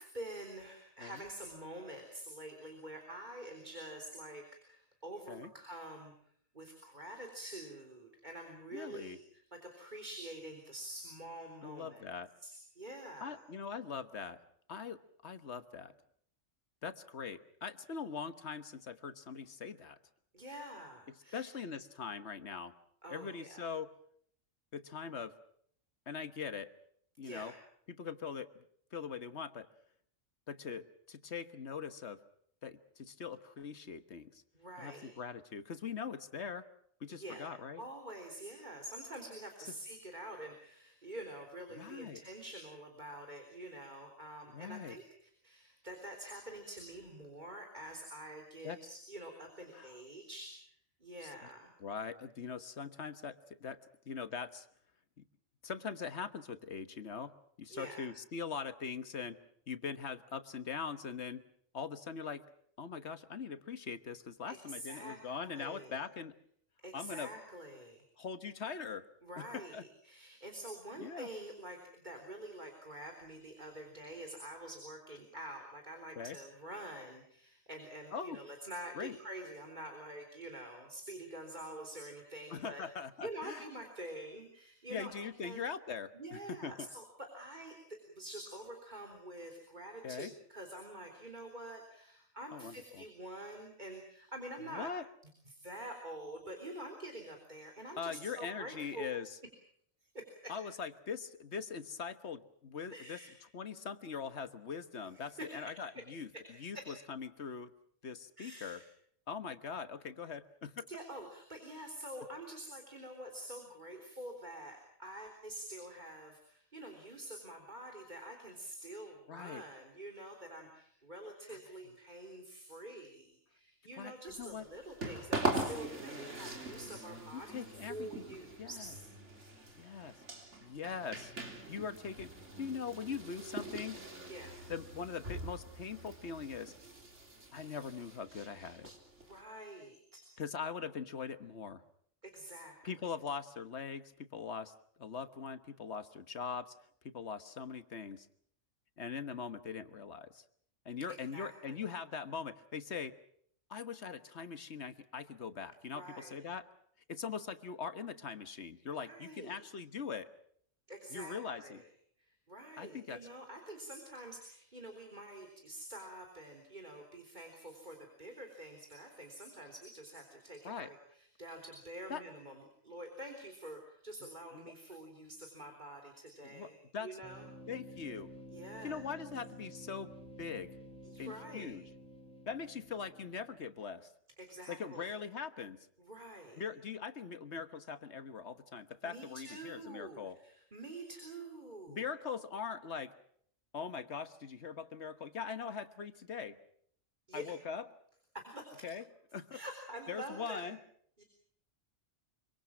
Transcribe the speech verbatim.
been having Okay. some moments lately where I am just, like, Okay. overcome with gratitude, and I'm Really? really, like, appreciating the small I love that. moments. I Yeah. you know, I love that. I I love that. That's great. I it's been a long time since I've heard somebody say that, Yeah. especially in this time right now. Oh, Everybody's yeah. so the time of and I get it, you Yeah. know, people can feel that feel the way they want, but but to to take notice of that to still appreciate things, to have some Right. gratitude, 'cause we know it's there. We just Yeah, forgot, right? always, yeah. Sometimes we have to Just seek it out and, you know, really be Right. intentional about it, you know, um, and I Right. think that that's happening to me more as I get, That's you know, up in age. S uh, Yeah. right, uh, do you know, sometimes that that you know, that's y sometimes that happens with age, you know? You start to Yeah. see a lotta things, and you've been had ups and downs, and then all of a sudden you're like, "Oh my gosh, I need to appreciate this 'cause last time I didn't, it was gone, and now it's back, Exactly. and I'm gonna Exactly. hold you tighter." Right, and so one Yeah. thing, like, that really, like, grabbed me the other day is I was working out, like, I like 'Kay. to run, and and, you know, Oh, let's not get great. crazy, I'm not like, you know, Speedy Gonzales or anything, but, you know, I do my thing, you Yeah, you know, do your thing, you're and out there. yeah, so but I th was just overcome with gratitude 'Kay. 'cause I'm like, "You know what? I'm Oh, wonderful. fifty-one," and, I mean, I'm not What? that old, but, you know, I'm getting up there, and I'm Uh, just your so energy grateful. is I was like, "This this insightful wi this twenty-something-year-old has wisdom." That's the and I got youth. Youth was coming through this speaker. Oh my god. Okay, go ahead. Yeah, oh, but yeah, so I'm just like, you know what? So grateful that I still have, you know, use of my body, that I can still Right. run, you know, that I'm relatively Exactly. pain-free. You know, Right, you just know the what? little things that we still, you know, we have use of our You body, take full everything for yes. use. Yes. Yes. You are taking do you know when you lose something, Yeah. the one of the bi most painful feeling is, "I never knew how good I had it." Right. 'Cause I would have enjoyed it more. People have Exactly. lost their legs, people lost a loved one, people lost their jobs, people lost so many things, and in the moment, they didn't realize. And you're and you're and you Exactly. have that moment. They say, "I wish I had a time machine, I could I could go back." You know how people say Right. that? It's almost like you are in the time machine. You're like, you can Right. actually do it. You're realizing. Exactly. I think Right, you that's know, I think sometimes, you know, we might stop and, you know, be thankful for the bigger things, but I think sometimes we just have to take it Right. right down to bare That minimum. "Lord, thank you for just allowing me full use of my body R today," you that's know? thank you. You know, why does it have to Yes. be so big Y and huge? right. That makes you feel like you never get blessed. Like it rarely Exactly. happens. Mir Right. do you I think mi miracles happen everywhere all the time. The fact that Me we're even here is a too. miracle. Me too. Miracles aren't like, "Oh my gosh, did you hear about the miracle?" "Yeah, I know, I had three today. I Yeah. woke up, I love okay? I There's love that. one" Y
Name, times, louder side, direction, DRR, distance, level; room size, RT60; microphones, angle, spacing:
voice 1, 0.0-6.1 6.5-12.1 12.4-13.4 20.3-21.5 23.0-23.7 27.2-27.6 34.5-35.1 37.1-51.7 57.7-58.1 64.5-66.0 66.8-68.0 69.2-82.8 83.2-85.7 86.1-94.9 95.5-99.1 100.1-100.5 102.9-103.3 105.1-105.8 106.7-106.8 108.4-108.8 110.9-127.6 127.9-129.0 134.2-134.6 139.3-140.2 142.2-143.1 151.1-151.8 155.9-156.4 158.9-159.6 160.9-161.8 162.2-177.5 178.5-179.0 181.0-181.8 184.4-185.1 186.0-186.6 189.0-192.0 197.3-197.4 198.3-198.8 199.5-200.8 201.2-201.3, right 1 dB, 40° right, 3 dB, 3.8 m, -47 dB
voice 2, 8.7-9.2 11.6-12.3 13.2-14.4 14.7-15.9 16.8-20.0 21.3-22.7 23.1-23.9 24.7-25.4 26.1-26.7 27.2-27.5 28.0-28.5 28.9-29.7 30.5-32.2 32.6-34.4 34.8-36.7 37.0-37.8 41.7-42.2 44.5-45.0 48.6-48.8 49.7-49.9 51.2-51.3 51.8-53.8 54.1-54.7 55.6-57.3 57.6-59.4 59.7-61.4 61.7-62.4 62.8-66.3 66.9-67.3 68.2-69.1 69.4-69.8 71.0-71.3 76.2-76.4 78.1-78.4 79.0-79.2 82.5-83.6 84.9-86.9 90.0-90.3 92.5-93.0 94.7-95.1 98.0-99.4 100.5-103.2 103.5-106.3 106.6-107.7 108.0-108.8 109.3-110.9 119.3-119.6 121.5-121.6 124.0-124.1 124.4-124.6 125.1-125.2 127.3-128.1 128.6-128.7 129.8-130.2 130.6-131.3 131.7-132.3 132.6-134.0 134.7-136.7 137.5-138.9 140.4-141.8 142.8-144.7 145.0-146.7 147.0-148.3 149.0-150.4 150.8-153.2 153.7-156.7 157.1-160.3 161.1-161.8 162.8-163.2 170.6-170.9 172.1-172.2 174.5-174.7 176.4-177.1 177.7-178.3 178.8-180.7 181.2-181.8 182.5-184.1 184.7-185.9 186.5-190.4 191.9-193.1 193.7-196.6 197.3-197.9 198.8-199.0 199.3-199.6 200.1-200.8, left 6 dB, 65° left, 11 dB, 1.5 m, -42 dB
sound 1, 124.3-139.4, right 2 dB, 80° right, 3.9 m, -42 dB
sound 2, 177.2-183.9, equal, 5° left, 3.3 m, -52 dB
26.0 x 25.0 x 6.2 m, 0.63 s
omnidirectional pair, 1.2 m